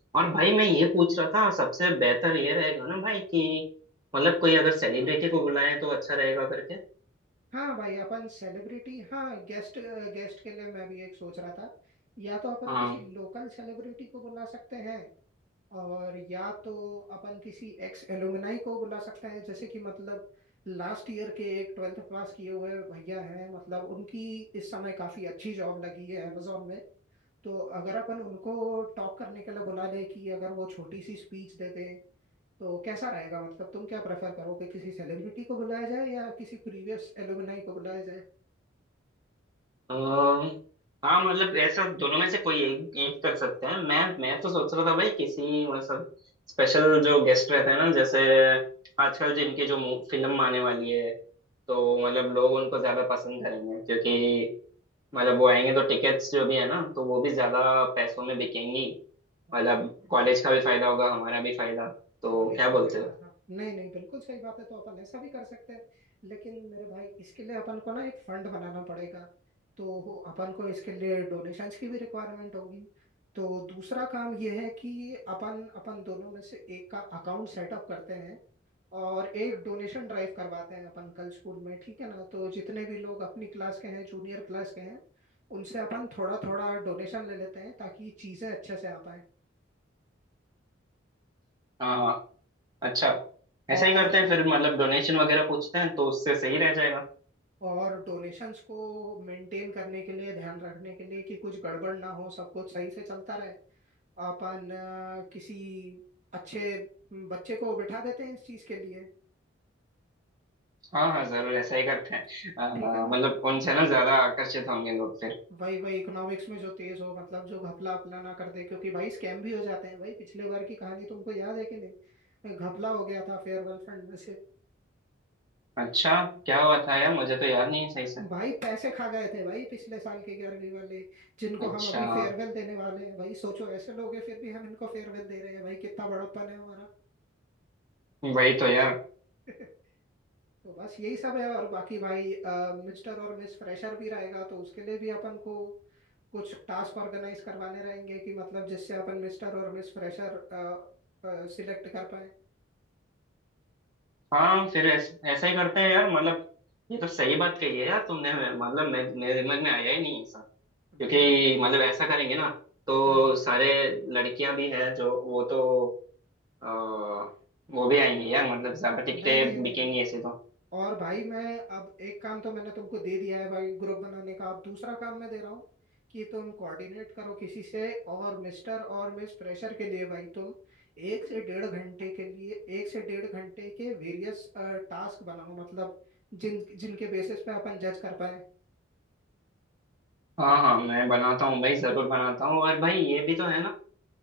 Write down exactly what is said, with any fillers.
और भाई मैं ये पूछ रहा था, सबसे बेहतर ये रहेगा ना भाई कि मतलब कोई अगर सेलिब्रिटी को बुलाए तो अच्छा रहेगा करके। हाँ भाई, अपन सेलिब्रिटी, हाँ गेस्ट गेस्ट के लिए मैं भी एक सोच रहा था। या तो अपन किसी हाँ। लोकल सेलिब्रिटी को बुला सकते हैं, और या तो अपन किसी एक्स एलुमनाई को बुला सकते हैं, जैसे कि मतलब लास्ट ईयर के एक ट्वेल्थ पास किए हुए भैया हैं, मतलब उनकी इस समय काफ़ी अच्छी जॉब लगी है अमेजोन में। तो अगर अपन उनको टॉक करने के लिए बुला लें कि अगर वो छोटी सी स्पीच दे दें, तो कैसा रहेगा? मतलब तुम क्या प्रेफर करोगे, किसी सेलिब्रिटी को बुलाया जाए या किसी प्रीवियस एलुमनाई को बुलाया जाए? अम, हाँ मतलब ऐसा दोनों में से कोई एक, एक कर सकते हैं। मैं मैं तो सोच रहा था भाई किसी मतलब स्पेशल जो गेस्ट रहते हैं ना, जैसे आजकल जिनकी जो फिल्म आने वाली है, तो मतलब लोग उनको ज्यादा पसंद करेंगे क्योंकि मतलब वो आएंगे तो टिकट्स जो भी है ना तो वो भी ज्यादा पैसों में बिकेंगी। मतलब कॉलेज का भी फायदा होगा, हमारा भी फायदा। तो ये क्या सही बोलते हो? बात है। नहीं नहीं, बिल्कुल सही बात है, तो अपन ऐसा भी कर सकते हैं। लेकिन मेरे भाई, इसके लिए अपन को ना एक फंड बनाना पड़ेगा। तो अपन को इसके लिए डोनेशंस की भी रिक्वायरमेंट होगी। तो दूसरा काम ये है कि अपन अपन दोनों में से एक का अकाउंट सेटअप करते हैं, और एक डोनेशन ड्राइव करवाते हैं अपन कल स्कूल में, ठीक है ना? तो जितने भी लोग अपनी क्लास के हैं, जूनियर क्लास के हैं, उनसे अपन थोड़ा थोड़ा डोनेशन ले लेते हैं ताकि चीज़ें अच्छे से आ पाए। हाँ हाँ। अच्छा, ऐसा ही और करते हैं फिर, मतलब डोनेशन वगैरह पूछते हैं तो उससे सही रह जाएगा। और डोनेशंस को मेंटेन करने के लिए, ध्यान रखने के लिए कि कुछ गड़बड़ ना हो, सब कुछ सही से चलता रहे, अपन अ, किसी अच्छे बच्चे को बिठा देते हैं इस चीज़ के लिए। हाँ हाँ जरूर ऐसा ही करते हैं। ठीक है अ, ना? मतलब उनसे ना ज्यादा आकर्षित होंगे लोग फिर। भाई भाई, इकोनॉमिक्स में जो तेज हो, मतलब जो घपला अपला ना कर दे, क्योंकि भाई स्कैम भी हो जाते हैं भाई। पिछले बार की कहानी तुमको याद है कि नहीं? घपला हो गया था फेयरवेल फंड में से। अच्छा, क्या हुआ था यार, मुझे तो याद नहीं है सही से। भाई पैसे खा गए थे भाई पिछले साल के ग्यारहवीं वाले, जिनको हम अच्छा। अभी फेयरवेल देने वाले हैं। भाई सोचो, ऐसे लोग हैं फिर भी हम इनको फेयरवेल दे रहे हैं, भाई कितना बड़प्पन है हमारा। वही तो यार। तो बस यही सब है। और बाकी भाई, मिस्टर और मिस फ्रेशर भी रहेगा, तो उसके लिए भी अपन को कुछ टास्क ऑर्गेनाइज करवाने रहेंगे कि मतलब जिससे अपन मिस्टर और मिस फ्रेशर सिलेक्ट कर पाए। हाँ फिर ऐस, ऐसा ही करते हैं यार। मतलब ये तो सही बात कही है यार तुमने। मतलब मैं मेरे दिमाग में आया ही नहीं ऐसा। भाई। क्योंकि मतलब ऐसा करेंगे ना तो हम्म। सारे लड़कियां भी है जो वो तो आ, वो भी आएंगी यार। मतलब ज्यादा नहीं टिकटें नहीं, बिकेंगी ऐसे तो। और भाई मैं अब एक काम तो मैंने तुमको दे दिया है भाई, ग्रुप बनाने का। अब दूसरा काम मैं दे रहा हूँ कि तुम कोऑर्डिनेट करो किसी से, और मिस्टर और मिस फ्रेशर के लिए भाई तुम एक से डेढ़ घंटे के लिए, एक से डेढ़ घंटे के वेरियस टास्क बनाओ, मतलब जिन जिनके बेसिस पे अपन जज कर पाए। हाँ हाँ मैं बनाता हूँ भाई, जरूर बनाता हूँ। और भाई ये भी तो है ना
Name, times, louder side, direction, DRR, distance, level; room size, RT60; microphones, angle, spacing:
voice 1, 0.1-3.6 4.1-6.8 12.7-13.0 39.9-40.6 41.0-46.0 46.6-48.6 49.0-51.1 51.7-54.5 55.1-58.9 59.5-61.9 62.2-63.1 91.8-92.2 92.8-93.2 93.7-97.0 110.9-115.3 125.8-128.1 131.8-132.3 138.2-139.0 154.3-156.4 156.9-160.4 161.0-162.5 162.9-165.9 166.6-167.3 167.7-170.3 190.4-193.7, equal, 20° right, -1 dB, 2.1 m, -25 dB
voice 2, 7.5-11.7 12.2-15.1 15.7-20.2 20.7-26.8 27.4-32.0 32.6-38.2 59.5-59.6 62.3-63.1 63.5-65.8 66.2-69.3 69.8-72.9 73.3-78.4 78.9-85.0 85.5-89.2 93.7-94.1 97.6-103.5 104.2-106.0 106.3-109.1 112.8-113.2 115.5-121.9 122.4-124.4 128.2-136.9 139.5-139.7 140.6-145.7 146.3-150.9 151.2-152.3 160.9-161.4 163.1-163.4 169.1-170.0 170.7-175.6 176.1-180.5 181.0-185.9 186.3-188.4, equal, 40° right, -2 dB, 1.6 m, -36 dB
7.3 x 3.6 x 5.4 m, 0.43 s
head